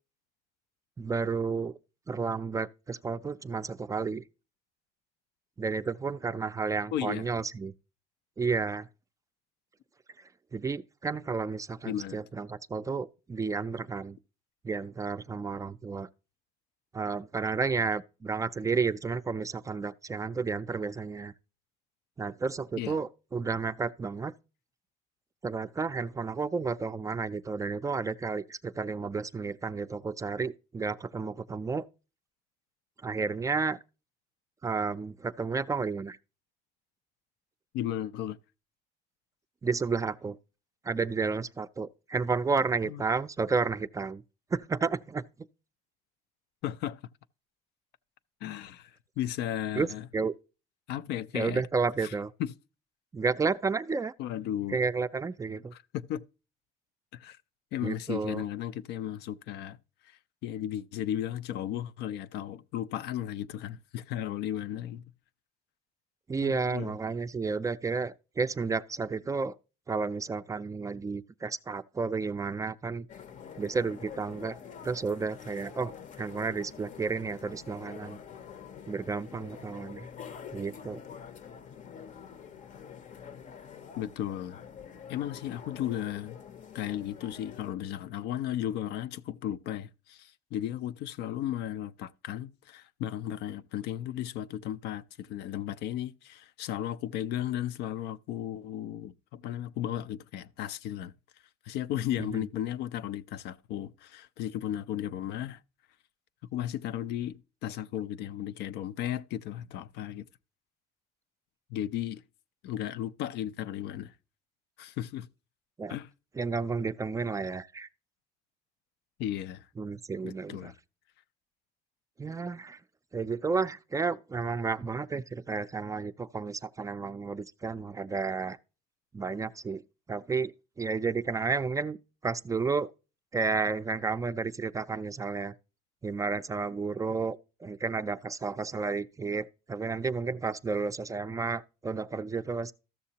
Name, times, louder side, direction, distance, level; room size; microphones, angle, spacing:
voice 1, 1.0-1.7 2.1-4.2 5.6-7.7 8.4-8.9 10.5-14.2 14.6-16.1 16.9-21.3 22.2-24.3 25.4-31.9 33.0-33.8 34.6-36.2 39.6-40.4 40.8-44.2 44.5-45.2 49.8-49.9 50.1-50.3 51.3-52.3 53.1-54.1 54.7-55.7 57.8-58.4 66.3-69.5 69.9-73.1 73.6-74.6 74.8-75.9 76.2-78.2 78.9-80.1 80.5-81.0 115.8-116.0 116.4-117.9 119.8-120.7 122.2-122.8 123.1-128.6 129.1-129.8 130.1-130.5 130.8-132.0 132.2-132.9 133.3-135.5 136.0-142.7, right 4 dB, 20° right, 0.3 m, -31 dB
voice 2, 6.9-7.3 11.9-12.2 22.8-23.0 37.7-38.4 42.8-43.0 46.6-47.0 48.4-50.1 50.9-51.6 52.0-52.1 52.4-52.5 54.2-54.8 55.7-56.2 57.1-57.4 57.7-59.8 60.0-65.0 66.4-67.0 84.0-84.6 85.1-86.4 86.7-101.1 101.6-105.6 106.5-107.3 107.6-110.3 111.7-112.2 112.6-114.1 114.8-115.3 115.9-116.1 119.2-119.7 120.2-120.7, left 11 dB, 85° left, 0.4 m, -35 dB
sound 1, 73.1-87.7, left 7 dB, 50° left, 0.6 m, -47 dB
13.5 x 6.5 x 2.8 m
cardioid pair, 110°, 17 cm